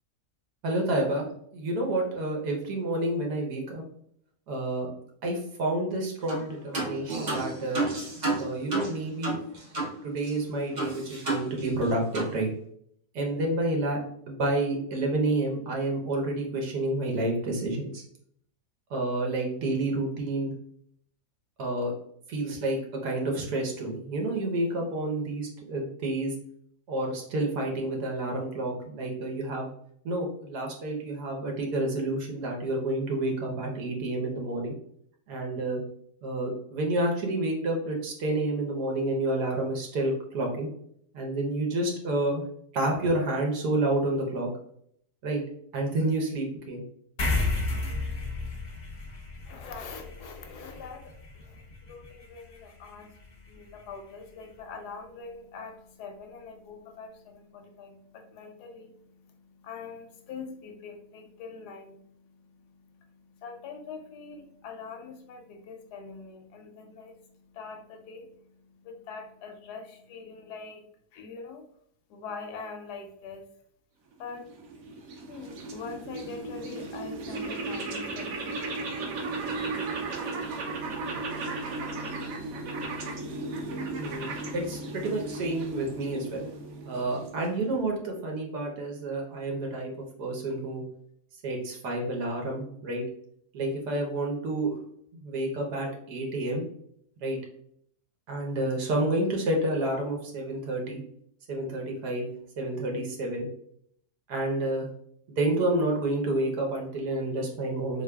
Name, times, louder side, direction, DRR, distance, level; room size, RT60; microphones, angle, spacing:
voice 1, 0.6-1.3 1.5-3.8 4.5-4.9 5.2-7.8 8.3-9.4 10.0-12.5 13.1-14.0 14.3-18.0 18.9-20.5 21.6-21.9 22.3-26.3 26.9-29.7 30.0-34.7 35.3-35.8 36.2-40.7 41.1-42.4 42.7-44.5 45.2-45.4 45.7-46.8 84.0-86.5 86.9-90.8 91.4-93.0 93.5-94.8 95.2-96.6 97.2-97.4 98.3-101.0 101.5-102.3 102.6-103.5 104.3-104.9 105.3-108.0, right 2 dB, 85° right, 1 dB, 1.4 m, -29 dB
sound 1, 6.3-6.5 6.7-9.9 10.2-10.3 10.8-11.9 12.1-12.3, right 2 dB, 40° right, 0.6 m, -31 dB
sound 2, 47.2-54.0, left 3 dB, 40° left, 0.6 m, -34 dB
voice 2, 48.4-70.8 71.1-71.6 72.1-73.4 74.2-74.5 75.3-78.5, left 4 dB, 90° left, 4 dB, 1.2 m, -44 dB
sound 3, 74.3-87.7, right 3 dB, 65° right, 1.0 m, -35 dB
3.8 x 3.2 x 2.2 m, 0.66 s
omnidirectional pair, 1.7 m